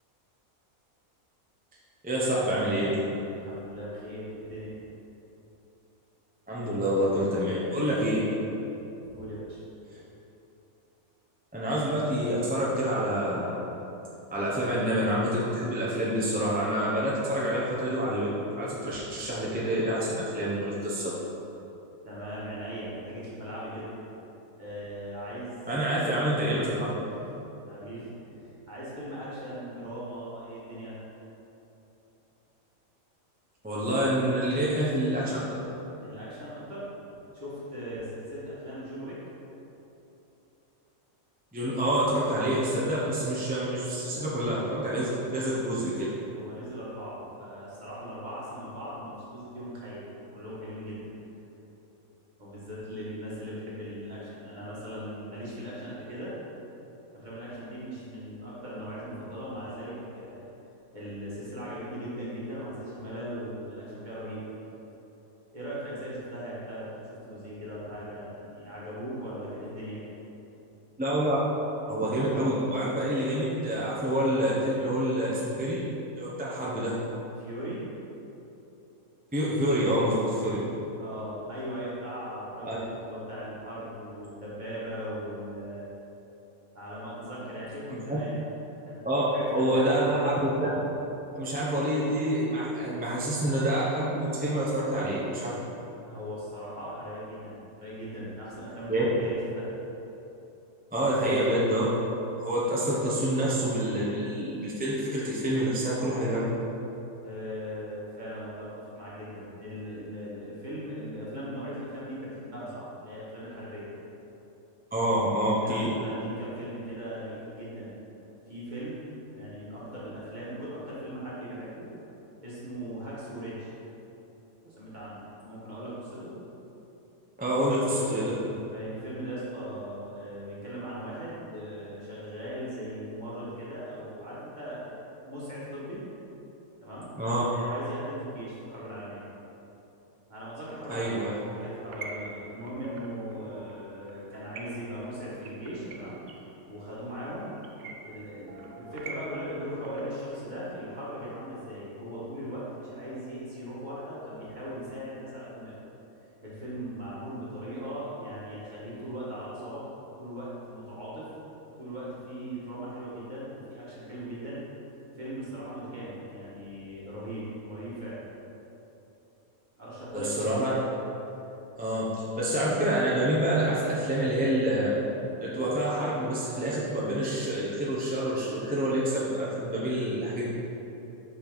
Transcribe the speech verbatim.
ايه يا صاحبي عامل ايه؟ الحمد لله بخير. إنت الدنيا؟ الحمد لله والله كله تمام. بقول لك ايه، قول يا باشا. انا عاوز دلوقتي اتفرج كده على على افلام اجنبي. انا عامه بحب الافلام دي الصراحه، انا بدات اتفرج عليها الفتره دي وعجبتني. عايزك ترشح لي كده ايه احسن افلام من القصه. تمام، عينيا انت جيت في ملعبي كده. آه عايز انا عارف يا عم انت ايه بصراحه. حبيبي. عايز فيلم اكشن دراما، ايه الدنيا؟ والله اللي هي في الاكشن اكتر. الاكشن اكتر. شفت آه، سلسلة افلام جون ويك؟ جون اه اتفرجت عليها تصدق، بس مش مش في السلسله كلها، اتفرجت على كذا كذا جزء كده. هو نزل اربعة، فالصراحة الاربعة احسن من بعض، ومفيش جزء فيهم خايب، كلهم حلوين جدا. وبالذات للناس اللي بتحب الاكشن. انا مثلا ماليش في الاكشن قد كده. افلام الاكشن دي مش من اكتر النوعيات المفضله، ومع ذلك آه، السلسله عجبتني جدا جدا، وما حسيتش بملل، والاكشن فيها رهيب. ايه رايك في الاجزاء اللي شفتها؟ يعني انت كنت شفت جزئين كده ولا حاجه، يعني عجبوك ولا كانت إيه الدنيا؟ لا لا، هو جامد قوي. وعارف بقى ايه اللي جامد؟ عارف اللي هو الفيلم اللي هو اللي اسمه فيري، اللي هو بتاع الحرب ده. فيوري. فيو- فيوري، اه مظبوط فيوري. اه ايوه ايوه، بتاع براد بيت، اللي هو بتاع الحرب والدبابه وال على ما اتذكر، يعني شفته من زمان. كان كان حاجه اه في هو الالفينات ده ده برضه. حرب وبتاع. مش عارف هو ليه ليه مع- محسسني ان ده اجمد فيلم انا اتفرجت عليه، مش عارف. هو الصراحه رايق جدا، رايق جدا، من احسن الافلام جامد. الحربيه اللي شفتها. اه ده حقيقه بجد اه. هو اصلا التصوير نفسه بال... بال... بالفيلم، فكره الفيلم نفسها كل حاجه جامده. آه، فعلا والله اتفق معاك جدا. ال- ال- ال- الفيلم الافلام نوعيه الافلام دي انت اكيد سمعتها صح، اللي هي الافلام الحربيه. اه اه اكيد. انا هديك كام فيلم كده رايقين جدا. في فيلم يعني من اكتر الافلام، ممكن اكتر فيلم حربي بحبه، اسمه هاكسو ريدج. لو سمعت عنه ممكن اقول لك قصته. اه قول لي قصته ايه ده. الفيلم ده يا اسطى آه، بيتكلم عن واحد آه، شغال زي ممرض كده، او عارف انت، مسعف طبي. تمام. اه وهو عايز يقدم في الجيش في الحرب العالميه، على ما اتذكر الحرب ايوه العالميه ايوه. كانت في الحرب العالميه. المهم انه آه، كان عايز يبقى مسعف في الجيش. تمام. وخدوه معاهم. ال- ال- الفكره بقى كلها بتدور حوالين الشخص ده في الحرب كانت عامله ازاي. هو طول الوقت مش عايز يأذي روح واحده، وكان بيحاول يساعد الناس على قد ما يقدر. الفيلم معمول بطريقه يعني هتخليك طول الوقت على اعصابك، طول الوقت متعاطف، طول الوقت فيه دراما حلوه جدا، وفي اكشن حلو جدا. فيلم الصراحه متكامل، يعني رهيب رهيب فعلا. ارشحه لك جدا الصراحه يعني. اه. بس على فكره انا بميل بقى لعارف الافلام اللي هي اللي بتبقى فيها حرب، بس في الاخر تبقى بين الش... الخير والشر، والش- الخير هو اللي يكسب. عارف بميل للحاجات دي.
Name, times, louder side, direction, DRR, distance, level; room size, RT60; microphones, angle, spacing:
voice 1, 2.0-3.0 6.5-8.2 11.5-13.6 14.3-21.1 25.7-27.0 33.6-35.6 41.5-46.1 71.0-71.4 71.9-75.8 76.2-76.9 79.3-80.6 82.6-82.8 88.1-88.2 89.0-89.2 89.5-90.7 91.3-95.6 98.9-99.1 100.9-101.9 102.4-106.4 114.9-115.9 127.4-128.3 137.2-137.4 140.9-141.3 170.1-170.7 171.8-174.9 175.4-180.5, right 1 dB, 10° right, -7 dB, 0.6 m, -27 dB
voice 2, 3.3-4.7 9.0-9.6 22.0-23.9 24.6-26.3 27.2-27.3 27.6-31.0 36.0-36.9 37.3-39.2 46.3-50.0 50.3-51.1 52.4-56.3 56.8-60.4 60.9-64.4 65.5-70.0 77.4-77.8 81.0-85.9 86.7-88.4 88.8-90.1 96.1-99.7 107.2-108.7 108.9-113.9 115.6-118.0 118.5-121.9 122.4-123.7 124.6-126.4 128.6-136.0 136.8-137.1 137.5-139.2 140.3-146.2 146.7-147.5 148.0-155.7 156.4-159.8 160.2-161.3 161.8-164.6 165.1-168.2 169.8-170.6 171.3-171.4, equal, 35° right, -9 dB, 1.8 m, -39 dB
sound 1, 140.7-150.4, right 3 dB, 65° right, 0.8 m, -44 dB
5.8 x 4.1 x 5.1 m, 3.0 s
omnidirectional pair, 1.5 m